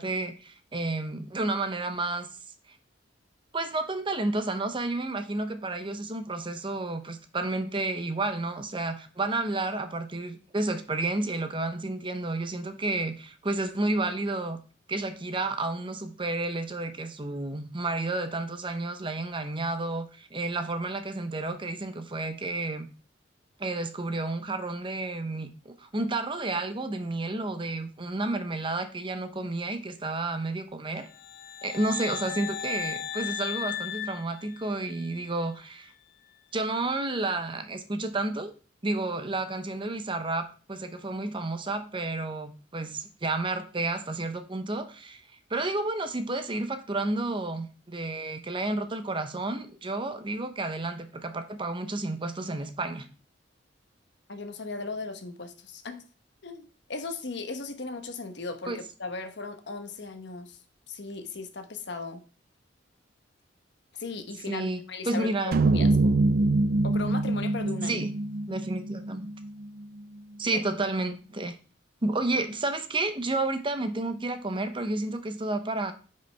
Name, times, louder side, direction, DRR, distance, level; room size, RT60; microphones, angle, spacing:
voice 1, 0.0-2.3 3.5-14.6 14.9-22.9 23.6-31.1 31.6-35.9 36.5-38.5 38.8-45.2 45.5-53.1 58.6-58.8 64.5-65.6 67.8-68.1 68.5-69.2 70.4-71.6 72.0-75.9, right 2 dB, 30° right, 9 dB, 0.8 m, -31 dB
sound 1, 31.1-35.1, left 9 dB, 50° left, 0.7 m, -36 dB
voice 2, 54.3-56.0 56.4-60.6 60.9-62.2 63.9-66.2 66.8-68.0 70.5-70.6, left 3 dB, 65° left, 7 dB, 1.1 m, -37 dB
sound 2, 65.5-69.8, right 2 dB, 50° right, 0.4 m, -25 dB
9.7 x 5.3 x 3.4 m, 0.37 s
head